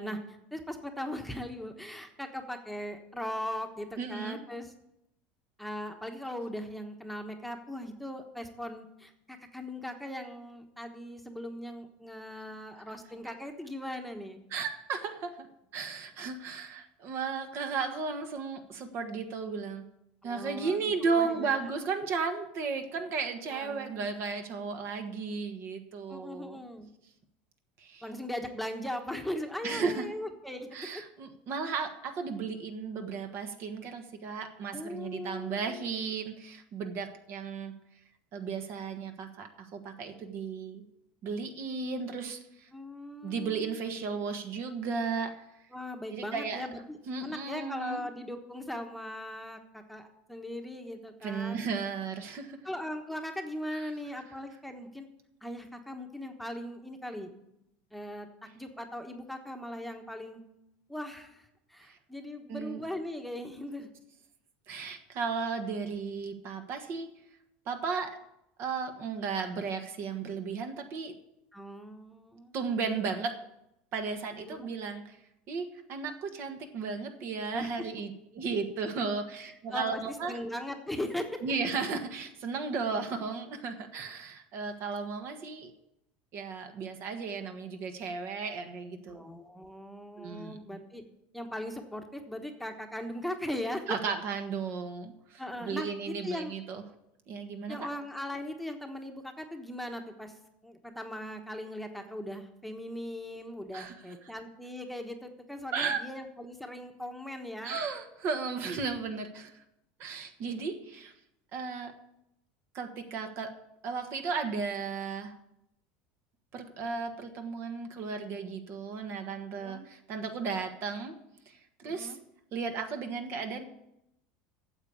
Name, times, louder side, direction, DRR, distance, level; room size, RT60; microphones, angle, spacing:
voice 1, 0.0-4.7 5.6-14.4 20.2-21.8 23.5-24.1 26.1-26.9 28.0-31.0 34.7-35.8 42.7-43.8 45.7-51.6 52.6-55.1 55.4-57.3 57.9-58.3 58.5-60.4 60.9-63.9 71.5-72.5 74.4-74.7 77.5-77.7 79.4-81.4 89.1-91.0 91.3-94.0 95.4-96.5 97.7-100.3 100.6-107.8 119.6-119.9 121.8-122.2, left 1 dB, ahead, 4 dB, 1.2 m, -39 dB
voice 2, 4.0-4.4 14.5-15.5 15.7-19.8 20.2-26.6 27.8-28.0 29.6-30.0 30.7-37.7 38.3-40.8 41.2-42.7 43.2-45.3 46.1-46.6 47.1-48.1 51.2-52.6 53.7-53.9 61.8-62.0 62.5-62.8 64.7-67.1 67.7-68.2 68.6-71.1 72.5-73.4 73.9-75.2 75.5-80.4 81.4-85.7 86.3-89.2 90.2-90.6 93.9-96.8 97.3-97.8 103.7-104.0 105.7-106.0 107.6-109.5 110.0-111.1 111.5-111.9 112.7-113.5 113.8-115.3 116.5-121.1 121.5-122.2 122.5-123.6, right 5 dB, 50° right, 6 dB, 1.5 m, -35 dB
9.0 x 7.4 x 8.6 m, 0.84 s
supercardioid pair, 110°, 5 cm